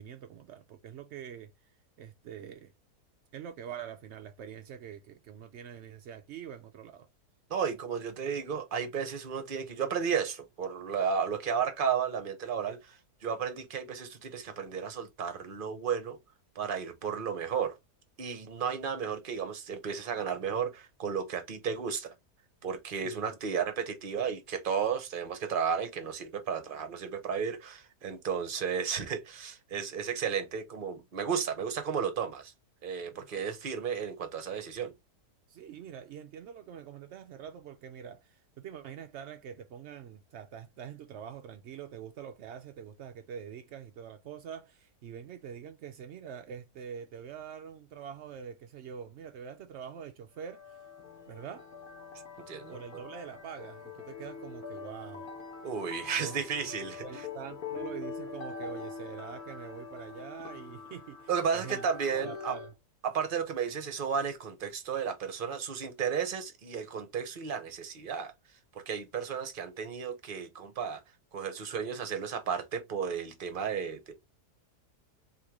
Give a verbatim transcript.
como tal, porque es lo que, este, es lo que vale al final, la experiencia que, que, que uno tiene, bien sea aquí o en otro lado. No, y como yo te digo, hay veces uno tiene que, yo aprendí eso, por la- lo que abarcaba el ambiente laboral, yo aprendí que hay veces tú tienes que aprender a soltar lo bueno para ir por lo mejor. Y no hay nada mejor que, digamos, te empieces a ganar mejor con lo que a ti te gusta, porque es una Mm, actividad repetitiva y que todos tenemos que trabajar, el que no sirve para trabajar no sirve para vivir. Entonces, es, es excelente, como, me gusta, me gusta cómo lo tomas, eh, porque eres firme en cuanto a esa decisión. Sí, mira, y entiendo lo que me comentaste hace rato, porque mira, tú te imaginas estar que te pongan, o sea, estás, estás en tu trabajo tranquilo, te gusta lo que haces, te gusta a qué te dedicas y toda la cosa, y venga y te digan que se, mira, este, te voy a dar un trabajo de, qué sé yo, mira, te voy a dar este trabajo de chofer, ¿verdad? Por Entiendo. el doble de la paga, y tú te quedas como que, wow. Uy, es difícil. Pensándolo y dices como que, oye, ¿será que me voy para allá? Y, Lo que pasa es que ajá, también, a- adaptar. aparte de lo que me dices, eso va en el contexto de la persona, sus intereses y el contexto y la necesidad. Porque hay personas que han tenido que, compa, coger sus sueños, hacerlos aparte por el tema de, de-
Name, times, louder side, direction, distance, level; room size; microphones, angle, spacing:
voice 1, 0.0-2.7 3.3-7.1 22.9-23.4 33.1-33.4 35.5-50.9 51.3-51.7 52.7-55.3 56.2-56.7 57.0-61.8 62.2-62.7, right 8 dB, 75° right, 0.6 m, -45 dB
voice 2, 7.5-16.2 16.6-17.7 18.2-22.1 22.6-32.5 32.8-34.9 52.5-52.8 55.6-57.0 61.3-62.6 63.0-68.3 68.7-71.0 71.3-74.1, right 7 dB, 40° right, 0.8 m, -33 dB
sound 1, 50.4-62.7, left 5 dB, 65° left, 1.6 m, -44 dB
3.8 x 3.1 x 3.5 m
omnidirectional pair, 1.7 m